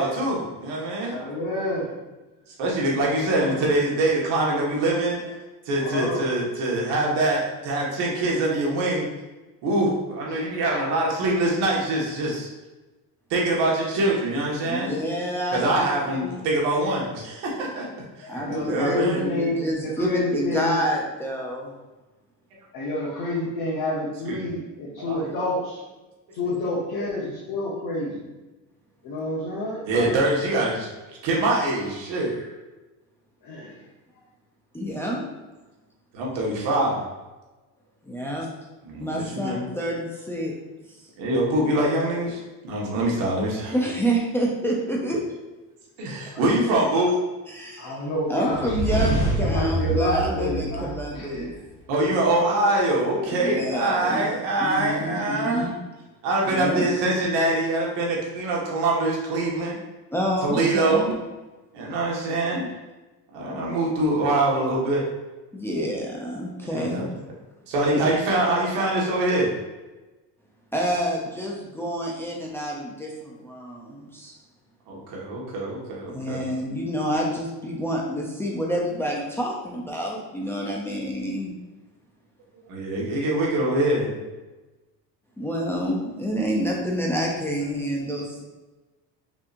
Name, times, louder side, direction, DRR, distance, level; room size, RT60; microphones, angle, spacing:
voice 1, 0.0-1.2 2.6-5.2 5.6-9.1 9.6-12.5 13.3-14.9 15.5-17.8 18.7-19.3 24.3-24.4 25.1-25.3 29.9-30.9 31.2-32.3 36.1-37.0 38.8-39.6 41.2-43.7 46.0-47.1 51.9-55.7 56.2-59.8 60.4-61.1 61.7-62.7 63.3-65.0 66.6-67.1 67.7-69.5 74.9-76.4 82.7-84.2, right 2 dB, 85° right, -3 dB, 1.5 m, -24 dB
voice 2, 1.0-1.9 3.0-3.7 5.8-6.3 10.2-10.9 18.2-20.8 22.7-25.8 26.3-28.3 29.0-30.2 32.1-32.5 33.4-33.8 46.3-46.4 46.9-47.0 47.8-48.8 49.4-51.5 52.6-54.1, left 1 dB, 60° left, -6 dB, 1.0 m, -30 dB
voice 3, 14.6-16.3 18.3-21.7 34.7-35.2 38.1-38.5 39.0-40.5 40.9-41.0 43.7-45.2 46.2-46.3 47.5-47.9 48.3-51.5 53.3-54.2 54.6-55.7 56.4-56.9 60.1-61.1 65.5-67.1 70.7-74.4 76.1-81.5 85.4-88.4, equal, 5° left, -3 dB, 0.3 m, -28 dB
sound 1, 48.5-51.5, right 2 dB, 10° right, 1.0 m, -26 dB
6.0 x 2.9 x 2.5 m, 1.2 s
cardioid pair, 155°, 39 cm